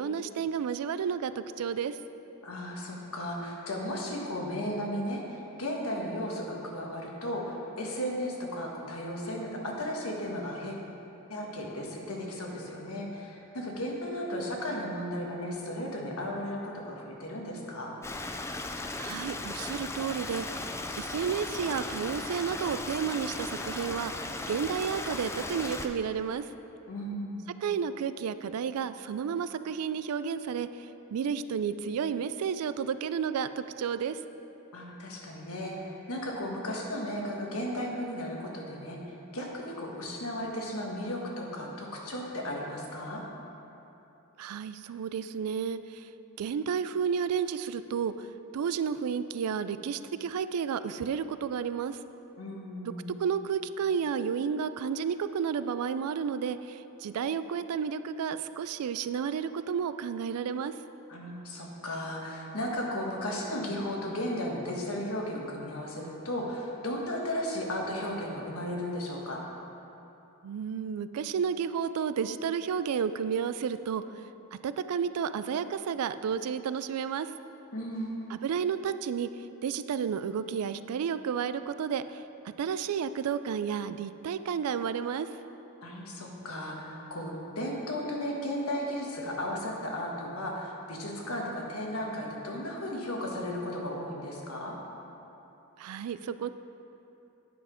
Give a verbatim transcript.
ろんな視点が交わるのが特徴です。ああ、そっか。じゃあもしこう名画にね、現代の要素が加わると エスエヌエス とかこう多様性など新しいテーマが平野県で設定できそうですよね。なんか現場だと社会の問題がね、ストレートに現れることが増えてるんですか？はい、おっしゃる通りで エスエヌエス や多様性などをテーマにした作品は現代アートで特によく見られます。うん、社会の空気や課題がそのまま作品に表現され、見る人に強いメッセージを届けるのが特徴です。あ、確かにね。なんかこう昔の名画が現代風になることでね、逆にこう失われてしまう魅力とか特徴ってありますか？はい、そうですね。現代風にアレンジすると当時の雰囲気や歴史的背景が薄れることがあります。うん、独特の空気感や余韻が感じにくくなる場合もあるので、時代を超えた魅力が少し失われることも考えられます。あのそっか。なんかこう昔の技法と現代のデジタル表現を組み合わせるとどんな新しいアート表現が生まれるんでしょうか？うーん昔の技法とデジタル表現を組み合わせると温かみと鮮やかさが同時に楽しめます。うん、油絵のタッチにデジタルの動きや光を加えることで新しい躍動感や立体感が生まれます。あ、そっか。こう伝統とね、現代技術が合わさったアートは美術館とか展覧会でどんな風に評価されることが多いんですか？はい、そこ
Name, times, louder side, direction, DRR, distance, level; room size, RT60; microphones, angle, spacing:
voice 1, 0.0-2.0 19.0-26.4 27.6-34.2 44.4-46.1 46.4-48.3 48.5-52.0 52.8-60.7 70.4-74.0 74.5-77.3 78.3-79.3 79.6-82.2 82.6-85.3 95.8-96.5, right 7 dB, 90° right, 12 dB, 0.3 m, -32 dB
voice 2, 2.4-10.8 11.3-18.0 26.9-27.5 34.7-39.0 39.3-43.2 52.4-53.1 61.1-69.4 77.7-78.3 85.8-94.8, equal, 80° left, -1 dB, 1.3 m, -35 dB
Stream, 18.0-25.9, left 2 dB, 10° left, 0.3 m, -37 dB
9.5 x 5.7 x 5.0 m, 3.0 s
head